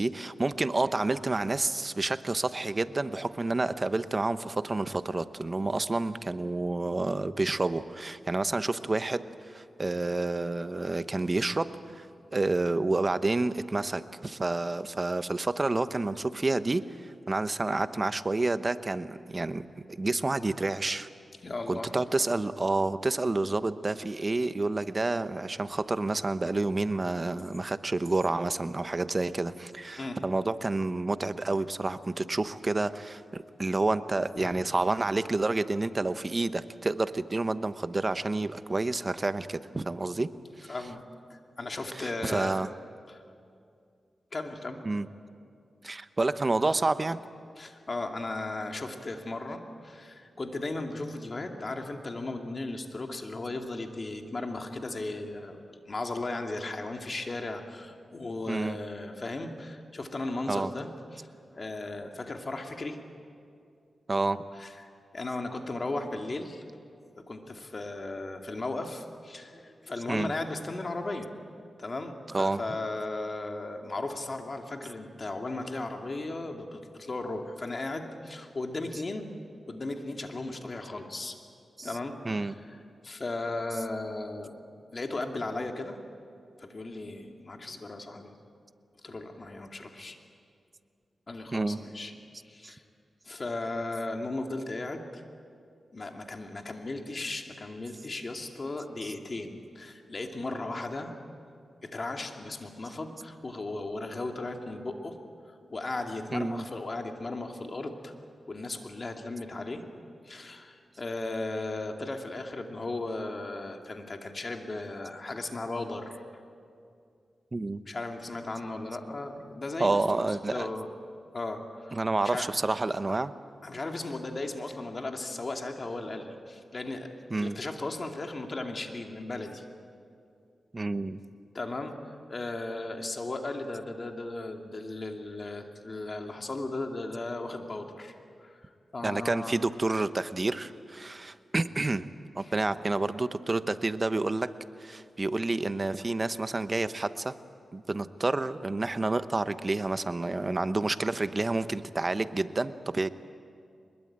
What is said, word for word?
ممكن اه اتعاملت مع ناس بشكل سطحي جدا بحكم ان انا اتقابلت معاهم في فتره من الفترات ان هم اصلا كانوا بيشربوا. يعني مثلا شفت واحد آه، كان بيشرب آه، وبعدين اتمسك. ف- ففي الفتره اللي هو كان ممسوك فيها دي انا عندي سنه قعدت معاه شويه، ده كان يعني جسمه قاعد يترعش. يا كنت الله. تقعد تسأل اه تسأل الضابط ده في ايه، يقول لك ده عشان خاطر مثلا بقاله يومين ما ما خدش الجرعة مثلا او حاجات زي كده. مم. فالموضوع كان متعب قوي بصراحة، كنت تشوفه كده اللي هو انت يعني صعبان عليك لدرجة ان انت لو في ايدك تقدر تديله مادة مخدرة عشان يبقى كويس هتعمل كده. فاهم قصدي؟ فاهمك. انا شفت ف كمل كمل. مم. بقول لك الموضوع صعب يعني. اه انا شفت في مره، كنت دايما بشوف فيديوهات، عارف انت اللي هم مدمنين الاستروكس، اللي هو يفضل يت- يتمرمخ كده زي معاذ الله يعني زي الحيوان في الشارع امم. وفاهم. شفت انا المنظر اه. ده. آه، فاكر فرح فكري؟ اه. انا وانا كنت مروح بالليل، كنت في في الموقف، فالمهم انا امم. قاعد مستني العربيه، تمام. ف ف- اه. معروف الساعه أربعة الفجر انت عقبال ما تلاقي عربيه بت- بت- بطلوع الروح، فانا قاعد وقدامي اتنين، قدامي اتنين شكلهم مش طبيعي خالص، تمام. امم. ف لقيته قبل عليا كده، فبيقول لي معكش سيجاره يا صاحبي؟ قلت له لا معايا، ما بشربش. قال لي خلاص امم. ماشي. فالمهم فضلت قاعد، ما ما كم- ما كملتش ما كملتش يا اسطى دقيقتين، لقيت مره واحده اترعش وجسمه اتنفض وغ- ورغاوي طلعت من بقه، وقعد يتمرمخ في وقعد يتمرمخ في الارض، والناس كلها اتلمت عليه. آه، طلع في الاخر ان هو كان كان كان شارب آه، حاجه اسمها باودر. امم. مش عارف انت سمعت عنه ولا لا، ده زي اه. الاستروكس كده. لا اه. انا ما مش عارف، اعرفش بصراحة الانواع. مش عارف اسمه ده, ده اسمه اصلا ولا لا، بس السواق ساعتها هو اللي قال لي، لان اللي امم. اكتشفته اصلا في الاخر انه طلع من شبين من بلدي، امم. تمام. آه، السواق قال لي ده ده ده ده, ده, ده اللي اللي حصل له ده ده, ده, ده واخد باودر. يعني كان في آه. دكتور تخدير ربنا يعافينا برضو. دكتور التخدير ده بيقول لك بيقول لي ان في ناس مثلا جايه في حادثه بنضطر ان احنا نقطع رجليها مثلا، يعني عنده مشكله في رجليها ممكن تتعالج جدا طبيعي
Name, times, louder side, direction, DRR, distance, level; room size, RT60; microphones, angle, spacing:
voice 1, 0.0-12.1 12.3-21.1 21.7-40.3 40.6-40.9 41.9-42.7 44.8-45.1 45.8-47.2 58.5-58.8 60.5-60.7 64.1-64.4 70.1-70.3 72.3-72.6 78.9-79.0 81.8-82.0 82.2-82.5 83.7-83.9 91.5-91.8 92.6-92.7 99.0-99.1 106.3-106.6 117.5-117.8 119.8-120.7 121.9-123.3 127.3-127.6 130.7-131.2 139.0-142.1 142.3-144.5 144.8-147.3 147.7-153.1, right 2 dB, 35° right, 12 dB, 0.9 m, -29 dB
voice 2, 21.4-21.9 30.0-30.2 34.3-34.6 40.7-41.0 41.3-42.6 43.1-43.2 44.3-44.8 47.6-61.3 61.5-63.0 64.6-64.7 65.1-66.6 67.3-71.3 71.8-79.3 79.7-81.4 81.8-82.8 83.0-84.5 84.9-86.0 86.6-88.3 89.0-90.2 91.3-92.1 92.4-92.8 93.3-95.2 95.9-101.2 101.8-105.2 105.5-108.1 108.5-109.8 110.2-116.4 117.9-120.9 121.3-122.0 122.2-122.5 123.6-127.1 127.4-129.6 131.5-131.9 132.3-138.2 138.4-139.6 142.4-142.5, left 2 dB, 45° left, 3 dB, 2.5 m, -36 dB
23.5 x 21.5 x 8.8 m, 2.4 s
cardioid pair, 65°, 0 cm